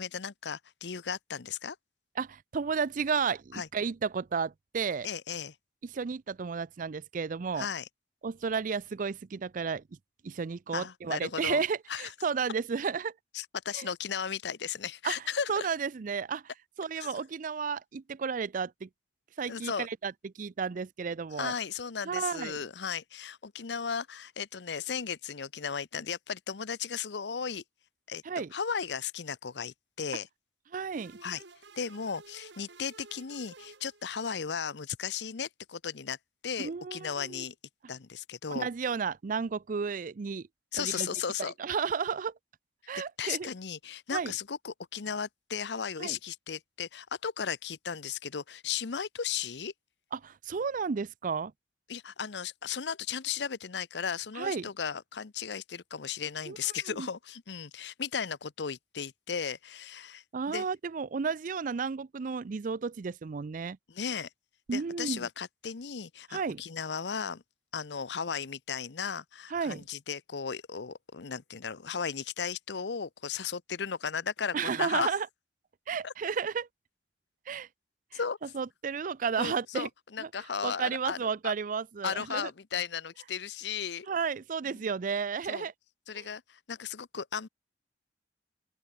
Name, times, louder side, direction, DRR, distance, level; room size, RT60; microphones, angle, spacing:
voice 1, 0.0-1.8 3.5-3.7 5.0-5.6 7.5-7.9 10.7-11.6 11.9-12.1 13.3-15.7 17.0-17.2 19.5-19.9 21.3-27.6 28.1-28.2 28.5-30.3 31.2-31.4 31.8-36.2 36.4-37.5 37.9-38.7 40.7-41.5 43.2-49.7 51.9-60.6 63.9-64.3 64.7-67.4 67.7-75.1 76.0-76.1 78.1-78.4 79.4-81.2 81.4-81.5 82.0-84.1 84.7-84.9 85.5-85.7 86.1-87.5, left 6 dB, 75° left, 0.7 m, -35 dB
voice 2, 2.2-5.1 5.9-7.7 8.2-9.8 10.2-13.1 13.8-13.9 15.0-15.2 15.5-16.4 16.8-18.9 19.4-21.5 22.0-22.6 28.2-28.5 30.7-31.1 36.6-37.4 38.5-40.4 40.8-41.1 41.4-42.3 42.9-43.5 44.1-44.3 46.0-46.2 50.1-51.5 54.4-54.7 56.5-56.6 56.9-57.1 60.3-63.8 64.7-65.3 66.3-66.6 69.5-69.8 74.5-75.3 75.9-76.7 77.5-77.7 78.5-79.9 80.2-80.3 80.6-82.5 84.1-85.7 86.1-86.2, right 5 dB, 50° right, 0.4 m, -32 dB
sound 1, 30.9-34.5, right 3 dB, 80° right, 2.7 m, -53 dB
open air
head